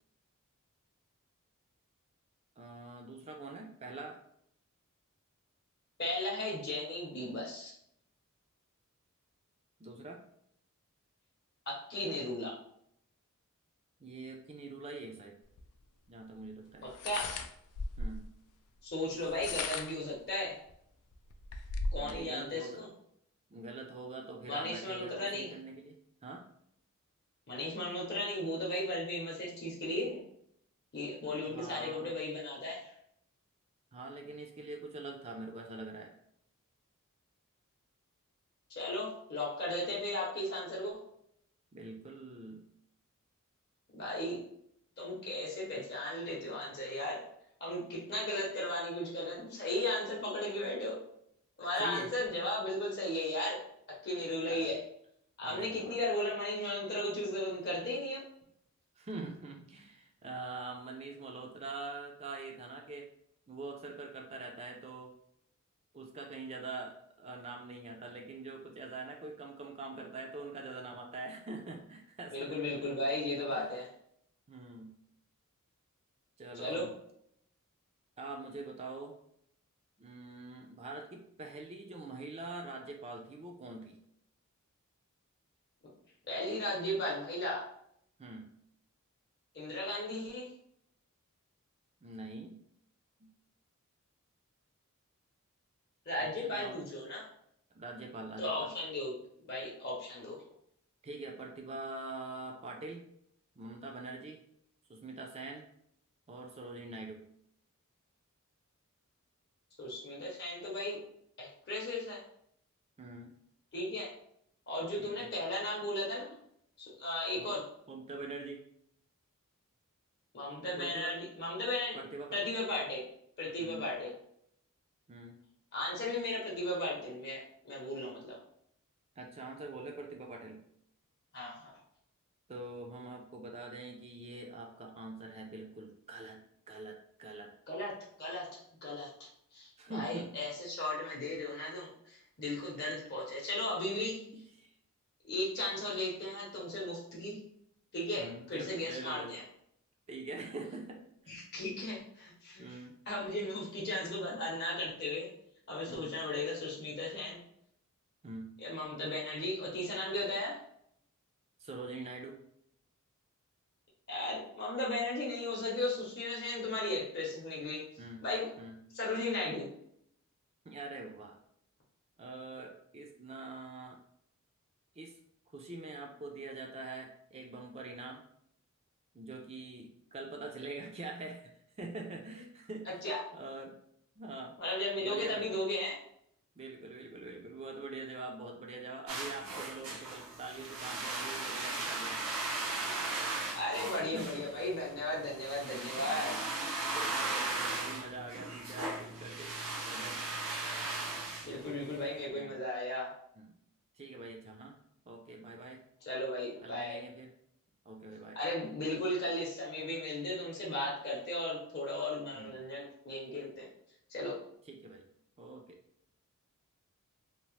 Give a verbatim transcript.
अ, दूसरा कौन है पहला? पहला है जेनी डिबस। दूसरा? अक्की नेरुला। ये अक्की नेरुला ही है शायद, जहां तक मुझे लगता है। पक्का? हम्म। सोच लो भाई, गलत भी हो सकता है, कौन ही जानते इसको। गलत होगा तो फिर मनीष मल्होत्रा नहीं करने के लिए। हाँ, मनीष मल्होत्रा नहीं, वो तो भाई वर्ल्ड फेमस है इस चीज के लिए, ये बॉलीवुड के सारे कपड़े वही बनाता है। हाँ लेकिन इसके लिए कुछ अलग था, मेरे को ऐसा लग रहा है। चलो लॉक कर देते हैं फिर आपके इस आंसर को। बिल्कुल भाई, तुम कैसे पहचान लेते हो आंसर यार, हम कितना गलत करवाने की कोशिश कर रहे हैं, तुम सही आंसर पकड़ के बैठे हो। तुम्हारा आंसर जवाब बिल्कुल सही है यार, अक्की नेरुला ही है। आपने कितनी बार बोला मनीष मल्होत्रा को चूज करो, करते ही नहीं हम। मनीष मल्होत्रा का ये था ना कि वो अक्सर कर करता रहता है, तो उसका कहीं ज्यादा नाम नहीं आता, लेकिन जो कुछ ऐसा है ना, कोई कम कम काम करता है तो उनका ज्यादा नाम आता है। बिल्कुल बिल्कुल भाई, ये तो बात है। हम्म। चलो चलो आप मुझे बताओ, भारत की पहली जो महिला राज्यपाल थी वो कौन थी? पहली राज्यपाल महिला? हम्म। इंदिरा गांधी जी? नहीं। राज्यपाल पूछो ना। राज्यपाल तो ऑप्शन दो भाई, ऑप्शन दो। ठीक है, प्रतिभा पाटिल, ममता बनर्जी, सुष्मिता सेन और सरोजिनी नायडू। सुष्मिता सेन तो भाई एक्ट्रेसेस है। हम्म। ठीक है, और जो तुमने पहला नाम बोला था ना, एक और, ममता बनर्जी। ममता बनर्जी, ममता बनर्जी, प्रतिभा पाटिल, प्रतिभा पाटिल। हम्म। आंसर भी मेरा प्रतिभा पाटिल में, मैं बोल रहा हूँ मतलब। अच्छा, आंसर बोले प्रतिभा पाटिल। हाँ हाँ। तो हम आपको बता दें कि ये आपका आंसर है बिल्कुल गलत गलत गलत गलत गलत गलत। भाई ऐसे शॉर्ट में दे रहे हो ना तुम, दिल को दर्द पहुंचे। चलो अभी भी एक चांस और लेते हैं तुमसे मुफ्त की, ठीक है? फिर से गैस मारते हैं, ठीक है? ठीक है। अब ये मुफ्त की चांस को बर्बाद ना करते हुए हमें सोचना पड़ेगा, सुष्मिता सेन या ममता बनर्जी, और तीसरा नाम क्या होता है? सरोजिनी नायडू। यार ममता बनर्जी नहीं हो सकती, और सुष्मिता सेन तुम्हारी एक्ट्रेस निकली भाई, सरोजिनी नायडू। अरे वाह, इस ना इस खुशी में आपको दिया जाता है एक बम्पर इनाम, जो कि कल पता चलेगा क्या है। अच्छा। और हाँ, जब मिलोगे तभी दोगे हैं? बिल्कुल बिल्कुल बिल्कुल, बहुत बढ़िया जवाब, बहुत बढ़िया जवाब। अभी आपको ताली से काम अरे बढ़िया बढ़िया भाई, धन्यवाद धन्यवाद धन्यवाद। मजा आ गया बिल्कुल बिल्कुल भाई, मेरे को भी मजा आया। ठीक है भाई, अच्छा हाँ, ओके बाय बाय। चलो भाई बाय फिर। Okay bye. अरे बिल्कुल, कल इस समय भी मिलते, तुमसे बात करते और थोड़ा और मनोरंजन गेम खेलते हैं। चलो ठीक है भाई, ओके।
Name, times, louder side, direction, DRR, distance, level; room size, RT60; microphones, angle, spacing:
voice 1, 2.6-4.2 9.8-10.2 14.0-15.4 16.1-16.9 18.0-18.3 22.0-22.8 23.5-26.5 31.4-32.1 33.9-36.1 41.7-42.6 51.8-52.1 54.5-54.7 55.4-56.0 59.0-63.1 63.5-65.1 65.9-72.9 73.5-73.7 74.5-75.0 76.4-76.9 78.2-79.2 80.0-84.0 88.2-88.5 92.0-92.6 93.2-93.3 96.2-96.8 97.7-98.7 101.0-103.1 103.6-104.4 104.9-105.7 106.3-107.3 113.0-113.4 115.0-115.3 117.4-117.5 117.9-118.6 120.8-121.2 121.9-122.5 123.6-123.9 125.1-125.4 129.2-130.6 132.5-137.5 139.8-140.3 142.8-142.9 144.0-144.7 148.2-149.4 150.1-151.5 152.6-153.0 155.9-156.1 158.2-158.5 161.6-162.4 168.0-168.3 168.6-168.8 170.6-171.4 172.2-174.0 175.0-175.2 175.5-178.2 179.1-181.5 181.8-183.0 183.3-183.8 184.2-184.6 185.0-185.5 186.6-192.2 194.0-194.6 196.0-196.3 196.9-199.6 199.8-200.2 202.3-202.6 203.4-203.6 204.0-204.8 205.1-205.8 206.6-207.3 207.9-208.4 212.3-212.6 214.7-215.0 215.4-215.8, right 3 dB, 30° right, 2 dB, 0.4 m, -44 dB
voice 2, 6.0-7.7 11.7-12.6 16.8-17.4 18.8-20.6 21.9-22.9 24.5-25.5 27.5-30.2 30.9-32.9 38.7-41.0 43.9-44.4 45.0-47.2 47.6-51.0 51.6-54.8 55.4-58.2 72.3-73.8 76.6-76.9 86.3-87.6 89.5-90.5 96.1-97.2 98.4-99.1 99.5-100.4 109.8-111.0 111.4-112.2 113.7-114.1 114.7-116.4 116.8-117.6 120.3-122.0 122.3-123.0 123.4-124.1 125.7-128.4 131.3-131.7 137.7-144.2 145.3-147.4 147.9-149.4 151.3-152.8 153.1-155.3 155.7-157.4 158.6-160.6 164.1-167.9 168.2-168.5 168.9-169.7 182.9-183.2 184.6-186.0 193.5-196.4 201.4-203.1 206.0-207.0 208.3-213.7 214.1-214.4, left 1 dB, 45° left, -3 dB, 0.7 m, -36 dB
sound 1, 15.6-15.7 16.9-18.3 19.2-20.1 20.7-20.8 21.1-22.2, left 3 dB, 75° left, 0.3 m, -37 dB
sound 2, 189.1-202.1, right 2 dB, 75° right, 0.6 m, -37 dB
2.8 x 2.0 x 3.1 m, 0.70 s
head